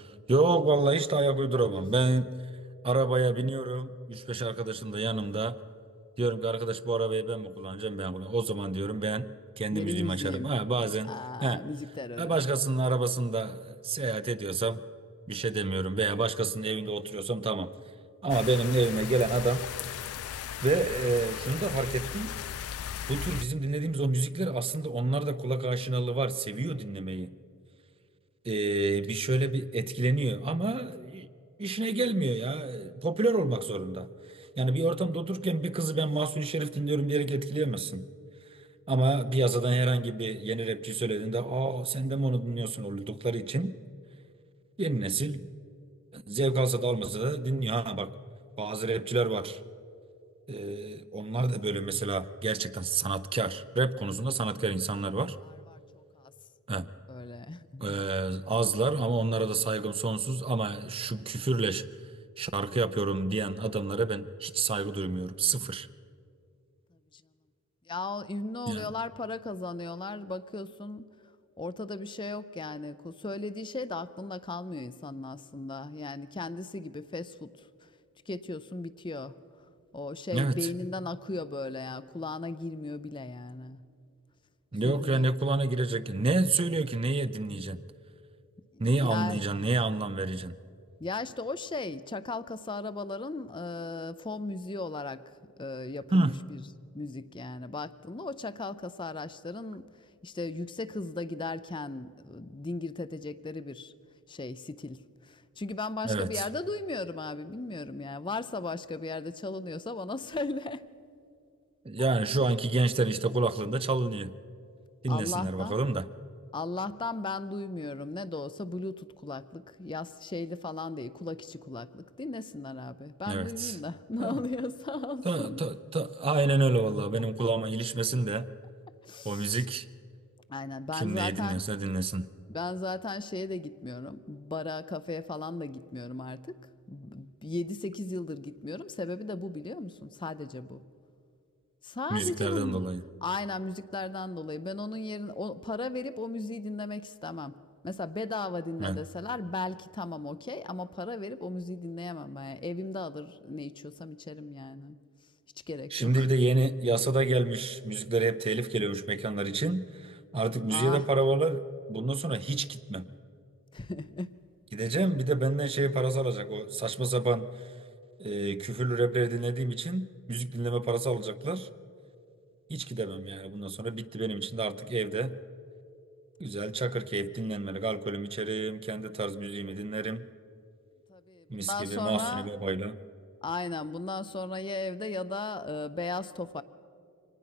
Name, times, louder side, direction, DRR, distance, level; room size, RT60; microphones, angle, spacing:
voice 1, 0.3-2.3 2.8-5.6 6.2-9.3 9.6-11.1 11.4-11.6 12.2-14.8 15.3-17.7 18.2-19.6 20.6-22.4 23.1-27.3 28.4-31.3 31.6-34.1 34.3-38.0 38.9-43.7 44.8-45.5 46.1-48.1 48.6-49.6 50.5-55.4 56.7-56.9 57.8-61.8 62.4-65.9 68.7-68.9 80.3-80.7 84.7-87.8 88.8-90.6 96.1-96.4 106.0-106.5 111.8-114.3 115.0-116.1 123.3-123.8 124.2-124.4 125.2-128.5 129.2-129.9 130.9-132.3 142.1-143.0 148.8-149.0 155.9-161.6 161.9-163.1 164.7-167.7 168.2-171.7 172.7-175.3 176.4-180.3 181.5-183.0, right 3 dB, 25° right, 15 dB, 0.5 m, -29 dB
voice 2, 9.7-10.5 11.1-12.4 55.7-56.3 57.1-58.0 67.1-67.2 67.9-71.0 71.6-77.7 78.3-79.3 79.9-83.8 84.8-85.3 88.7-89.4 91.0-95.2 95.6-96.6 96.9-99.9 100.2-103.9 104.3-110.9 115.1-115.8 116.5-125.6 129.0-129.7 130.5-131.6 132.5-136.6 136.9-140.8 141.8-142.8 143.2-147.6 147.8-155.0 155.7-156.3 160.7-161.0 163.7-164.3 181.1-182.5 183.4-186.6, left 3 dB, 20° left, 16 dB, 0.5 m, -36 dB
sound 1, 18.3-23.4, left 9 dB, 80° left, 0.4 m, -37 dB
25.0 x 19.0 x 5.9 m, 2.5 s
head